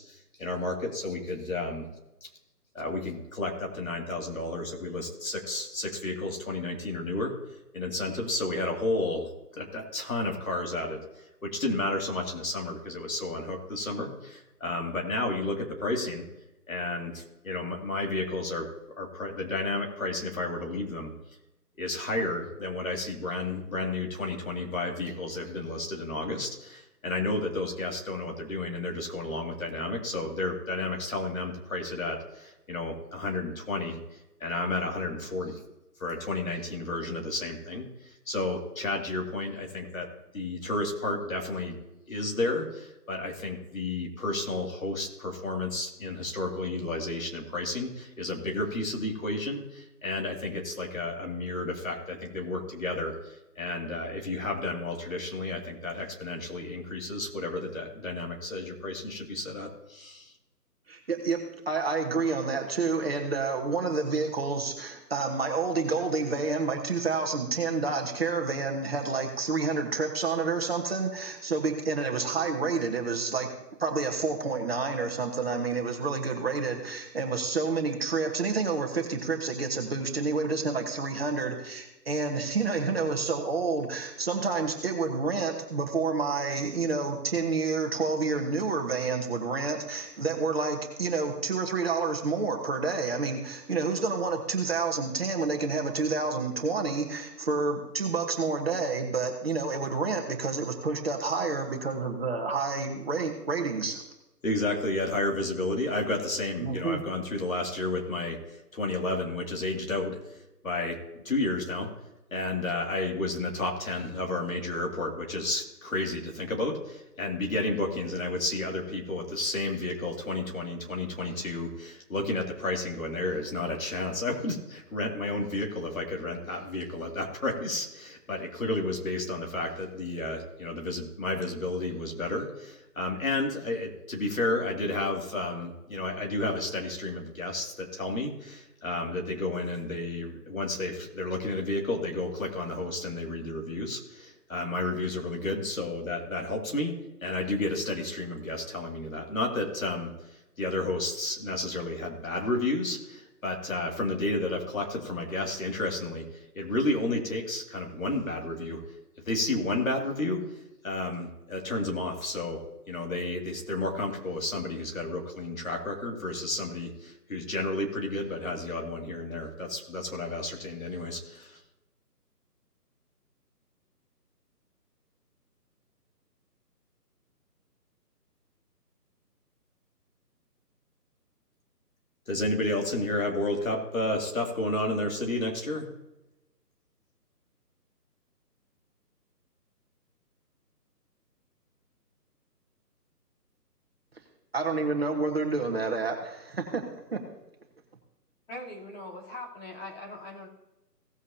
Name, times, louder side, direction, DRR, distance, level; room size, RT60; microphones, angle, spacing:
voice 1, 0.0-1.9 2.2-2.3 2.7-7.3 7.7-16.2 16.7-18.7 19.0-21.1 21.8-34.0 34.4-35.6 36.0-40.1 40.3-41.8 42.1-60.3 104.4-108.4 108.7-110.4 110.6-111.9 112.3-146.9 147.2-150.1 150.6-158.8 159.3-171.6 182.3-185.8, left 2 dB, 55° left, 0 dB, 2.6 m, -32 dB
voice 2, 60.9-73.5 73.8-104.0 106.6-107.0 194.5-196.8 197.1-197.2, right 4 dB, 40° right, 2 dB, 1.4 m, -29 dB
voice 3, 198.5-200.5, left 1 dB, 35° left, -4 dB, 3.3 m, -41 dB
17.5 x 8.0 x 2.8 m, 0.97 s
figure-of-eight pair, 165°, 49 cm